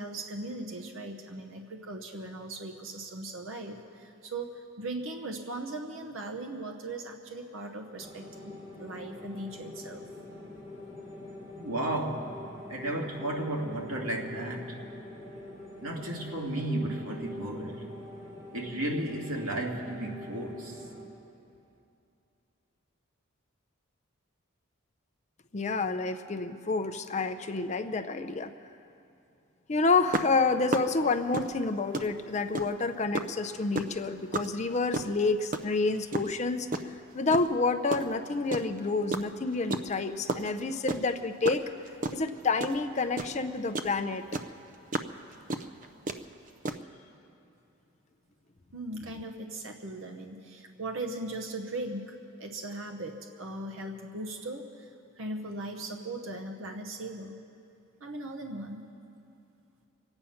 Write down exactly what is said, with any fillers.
helps communities, right? I mean, agriculture and also ecosystems survive. So, drinking responsibly and valuing water is actually part of respecting life and nature itself. Wow, I never thought about water like that. Not just for me, but for the world. It really is a life giving force. Yeah, life giving force. I actually like that idea. You know, uh, there's also one more thing about it that water connects us to nature because rivers, lakes, rains, oceans, without water, nothing really grows, nothing really thrives, and every sip that we take is a tiny connection to the planet. Hmm, kind of it's settled. I mean, water isn't just a drink, it's a habit, a health booster, kind of a life supporter, and a planet saver. I mean, all in one.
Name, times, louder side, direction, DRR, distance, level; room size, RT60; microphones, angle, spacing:
voice 1, 0.0-10.1 48.7-54.9 55.2-57.4 58.0-58.9, right 2 dB, 65° right, 3 dB, 0.9 m, -39 dB
sound 1, 8.0-21.0, left 1 dB, 15° right, 2.9 m, -45 dB
voice 2, 11.6-12.4 12.7-14.8 15.8-17.9 18.5-20.8, right 1 dB, 90° right, 0 dB, 2.1 m, -33 dB
voice 3, 25.5-28.5 29.7-36.7 37.1-41.7 42.1-44.2, left 3 dB, 30° left, 8 dB, 0.5 m, -29 dB
sound 2, 30.1-32.8 33.1-36.9 37.3-38.8 39.1-43.9 44.3-46.8, right 2 dB, 40° right, 0.5 m, -33 dB
25.0 x 8.9 x 5.7 m, 2.7 s
head